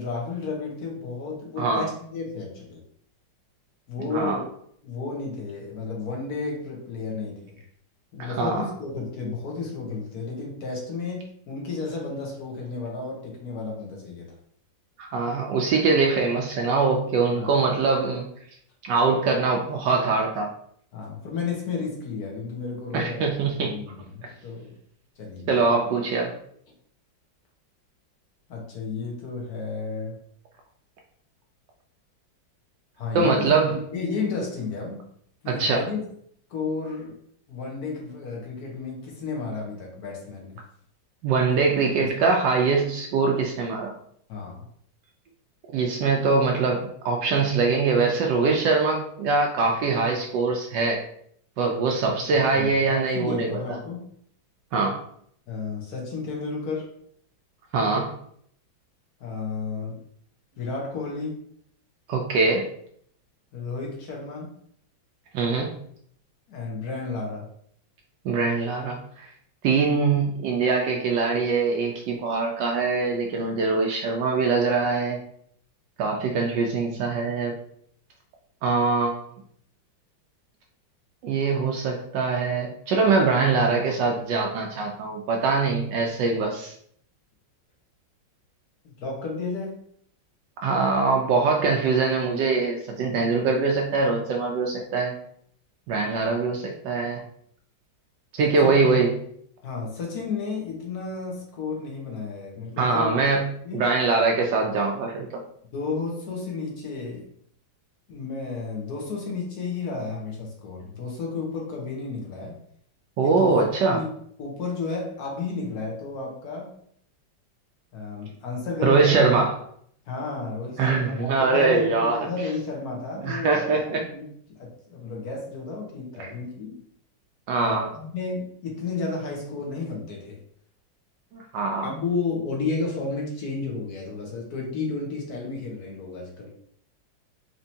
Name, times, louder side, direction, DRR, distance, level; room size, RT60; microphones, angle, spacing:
voice 1, 0.0-2.8 3.9-4.4 4.8-7.6 8.1-14.3 17.3-17.5 20.9-23.3 23.7-24.8 25.2-25.7 28.5-30.2 33.0-35.0 35.4-36.0 36.5-37.2 37.5-40.6 41.8-42.1 44.3-44.7 52.0-54.0 55.5-56.9 59.2-60.0 60.6-61.4 63.5-64.5 66.5-67.5 89.0-89.8 98.4-98.7 99.6-103.1 103.6-103.8 105.7-107.3 108.1-112.6 113.2-116.7 117.9-119.2 120.1-126.8 127.6-130.4 131.8-136.5, left 4 dB, 55° left, -1 dB, 1.5 m, -32 dB
voice 2, 1.6-1.9 4.1-4.4 8.2-8.7 15.0-18.3 18.8-20.5 22.9-23.8 25.5-26.3 33.1-33.8 35.5-35.9 41.2-43.9 45.7-51.1 51.6-53.6 54.7-55.0 57.7-58.1 62.1-62.7 65.3-65.7 68.2-69.3 69.6-75.2 76.0-77.5 78.6-79.2 81.2-86.7 90.6-95.1 95.9-97.2 98.3-99.2 102.8-105.3 113.2-114.0 118.8-119.5 120.8-122.2 123.2-124.0 126.2-126.3 127.5-127.9 131.3-131.9, right 4 dB, 75° right, 1 dB, 1.2 m, -23 dB
4.4 x 2.9 x 2.7 m, 0.65 s
omnidirectional pair, 2.1 m